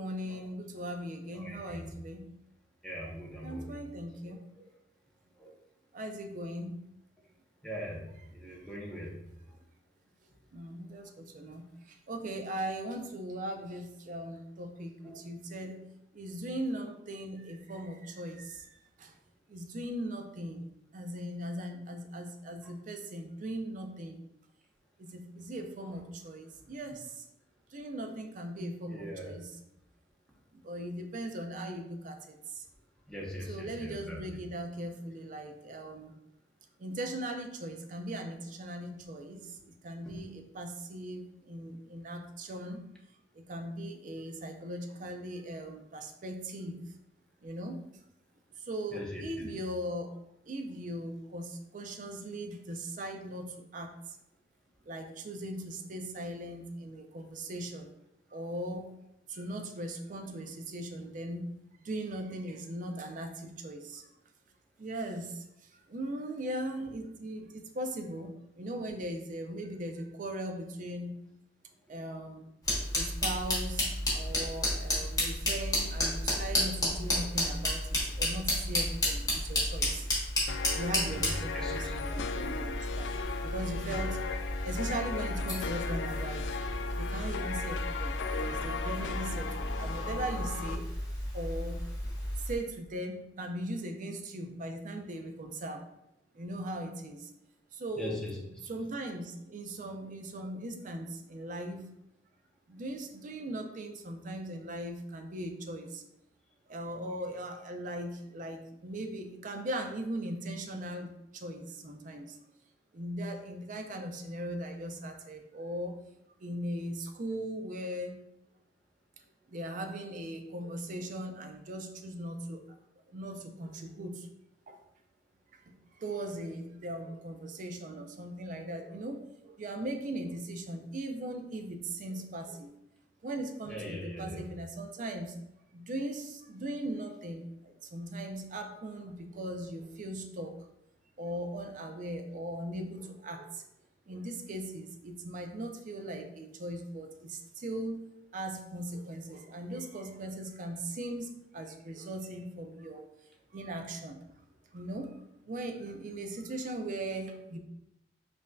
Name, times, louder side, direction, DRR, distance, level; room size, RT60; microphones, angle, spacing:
voice 1, 0.0-2.3 3.4-4.4 5.9-6.8 10.5-15.8 16.1-19.2 19.5-20.6 20.9-24.2 25.0-27.2 27.7-29.5 30.5-32.6 33.5-36.1 36.8-42.8 43.3-46.8 47.4-47.8 48.6-50.2 50.5-54.2 54.9-57.9 58.3-58.9 59.3-61.5 61.8-64.1 64.8-65.4 65.9-71.2 71.9-72.5 72.9-80.1 80.7-83.1 83.4-84.2 84.6-86.5 86.9-90.8 91.3-91.8 92.4-95.8 96.3-97.3 97.7-98.2 98.7-101.9 102.7-106.0 106.7-112.4 112.9-116.0 116.4-118.2 119.5-122.6 123.1-124.3 124.7-124.8 125.7-132.7 133.2-135.4 135.7-140.5 141.2-143.6 144.1-153.0 153.5-154.2 154.7-157.6, right 1 dB, 45° right, 5 dB, 0.4 m, -39 dB
voice 2, 1.3-1.9 2.8-3.8 5.4-5.5 7.6-9.2 9.5-9.6 15.0-15.2 22.6-22.7 26.6-26.7 28.6-29.4 33.1-34.3 40.0-40.2 48.9-49.6 81.0-82.1 84.0-84.1 98.0-98.6 133.7-134.5, equal, 5° left, -3 dB, 0.7 m, -42 dB
sound 1, 72.6-92.6, left 1 dB, 20° left, 1.1 m, -33 dB
sound 2, 80.5-90.8, left 5 dB, 75° left, 0.3 m, -37 dB
5.3 x 2.6 x 2.3 m, 0.81 s
head